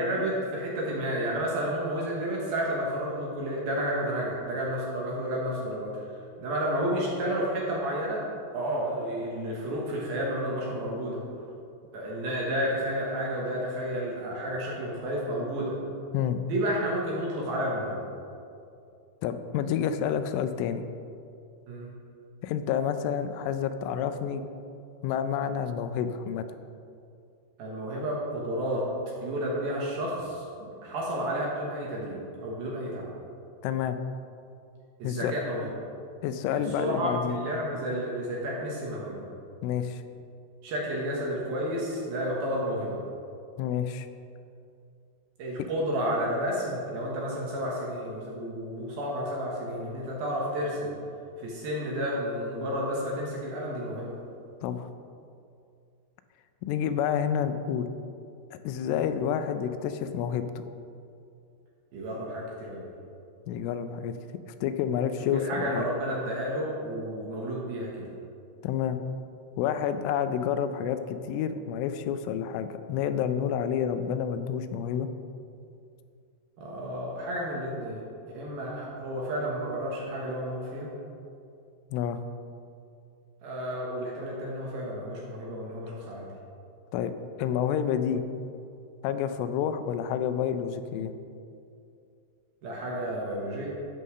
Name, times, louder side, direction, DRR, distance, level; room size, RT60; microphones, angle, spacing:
voice 1, 0.0-6.0 6.4-8.3 8.5-11.2 11.9-15.8 16.4-18.0 21.7-21.9 27.6-28.9 29.2-33.1 35.0-35.7 36.5-39.2 40.6-43.0 45.4-50.9 51.4-54.2 61.9-62.9 65.2-68.1 76.6-78.0 78.3-80.9 83.4-86.3 92.6-93.8, equal, 65° right, -3 dB, 2.8 m, -31 dB
voice 2, 19.2-20.8 22.4-24.4 25.0-26.4 33.6-34.0 35.0-35.3 36.2-37.4 39.6-40.0 43.6-44.1 54.6-54.9 56.6-57.9 58.5-60.6 63.5-64.1 64.6-65.9 68.6-69.0 69.6-75.1 81.9-82.2 86.9-87.1 87.4-88.2 89.0-91.1, left 8 dB, 85° left, 10 dB, 3.1 m, -29 dB
14.0 x 5.5 x 6.4 m, 2.5 s
omnidirectional pair, 5.6 m